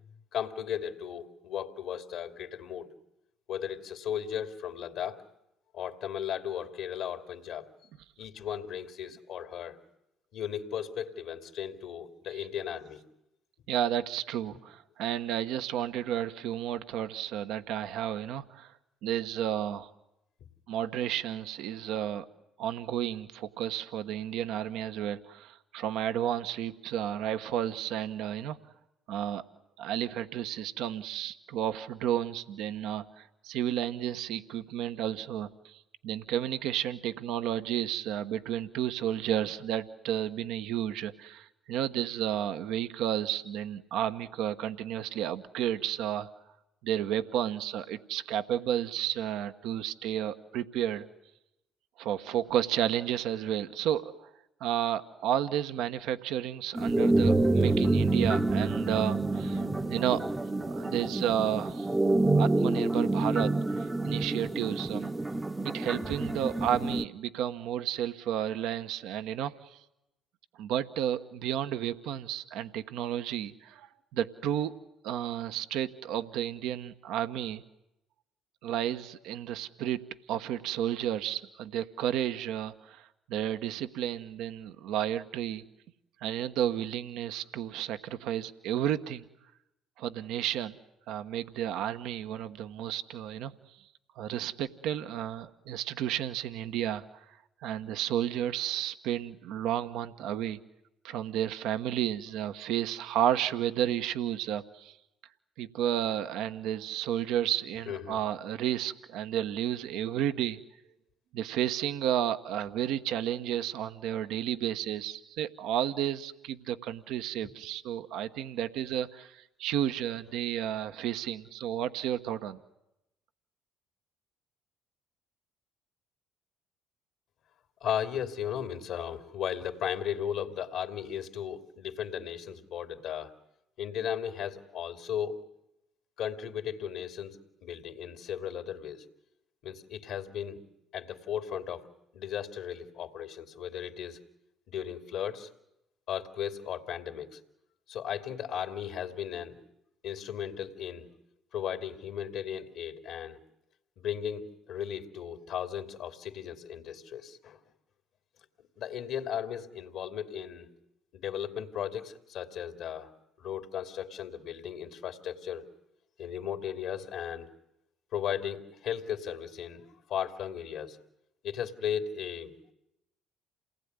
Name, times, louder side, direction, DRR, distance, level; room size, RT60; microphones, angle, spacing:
voice 1, 0.3-2.9 3.5-5.2 5.7-7.7 8.2-9.8 10.3-13.0 107.9-108.2 117.4-117.5 127.8-133.3 133.8-135.4 136.2-139.0 139.6-140.6 140.9-141.9 142.1-144.2 144.7-145.5 146.1-147.4 147.9-149.6 150.0-151.1 151.5-153.4 154.0-157.6 158.8-160.7 161.1-163.1 163.4-165.6 166.2-167.5 168.1-171.0 171.4-172.5, left 9 dB, 70° left, 6 dB, 2.9 m, -36 dB
voice 2, 13.7-18.7 19.0-19.9 20.7-22.3 22.6-28.6 29.1-29.4 29.8-46.3 46.8-51.1 52.0-54.3 54.6-60.2 60.7-61.9 62.3-63.5 63.8-65.1 65.6-69.8 70.6-74.7 75.0-77.6 78.6-85.6 86.2-89.3 90.0-90.8 91.1-93.5 94.2-97.0 97.6-100.6 101.0-105.0 105.6-110.6 111.3-122.6, right 11 dB, 75° right, 9 dB, 1.2 m, -32 dB
sound 1, 56.7-67.0, right 2 dB, 15° right, 1.0 m, -27 dB
28.5 x 19.5 x 9.8 m, 0.87 s
hypercardioid pair, 60°, 0 cm